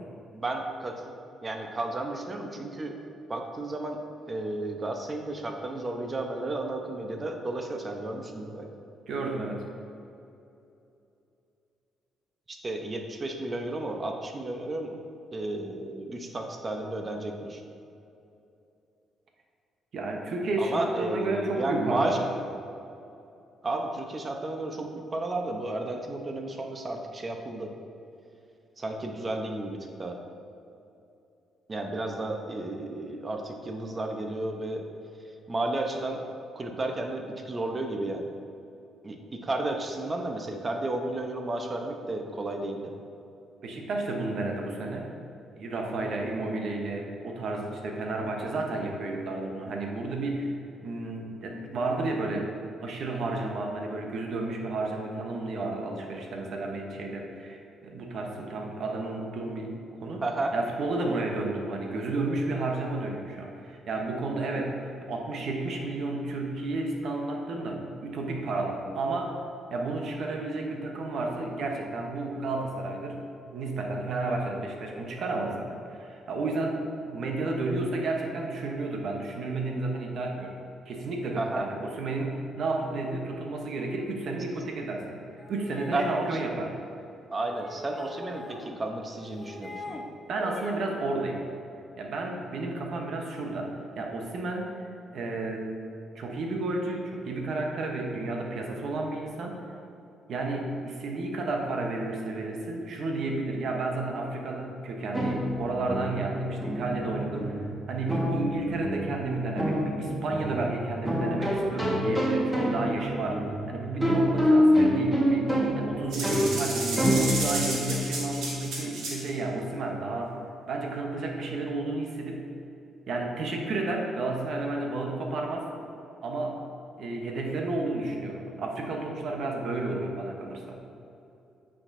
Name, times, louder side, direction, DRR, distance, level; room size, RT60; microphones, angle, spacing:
voice 1, 0.3-1.1 1.4-3.0 3.3-4.0 4.3-8.7 12.5-15.0 15.3-17.6 20.6-22.2 23.6-27.7 28.8-30.2 31.7-34.8 35.5-36.2 36.5-38.3 39.0-42.9 60.2-60.5 81.4-81.7 85.9-86.4 87.3-90.0, right 2 dB, 30° right, 3 dB, 0.9 m, -32 dB
voice 2, 9.1-9.6 19.9-22.3 43.6-45.1 45.6-50.5 50.8-52.5 52.8-59.7 60.0-60.2 60.5-69.4 69.7-73.2 73.5-76.8 77.1-80.5 80.9-85.2 85.5-86.7 90.3-91.4 92.0-93.7 94.0-94.9 95.1-95.7 96.1-99.7 100.3-120.4 120.7-122.4 123.1-125.7 126.2-126.6 127.0-130.8, right 2 dB, 65° right, 1 dB, 1.0 m, -32 dB
sound 1, 85.4-86.5 87.4-88.8 89.1-90.0 90.3-90.9, left 2 dB, 25° left, 0.9 m, -42 dB
sound 2, 105.1-118.7, equal, 15° right, 1.5 m, -27 dB
sound 3, 116.1-119.3, right 2 dB, 90° right, 1.6 m, -32 dB
8.7 x 6.1 x 2.7 m, 2.7 s
cardioid pair, 90°, 0 cm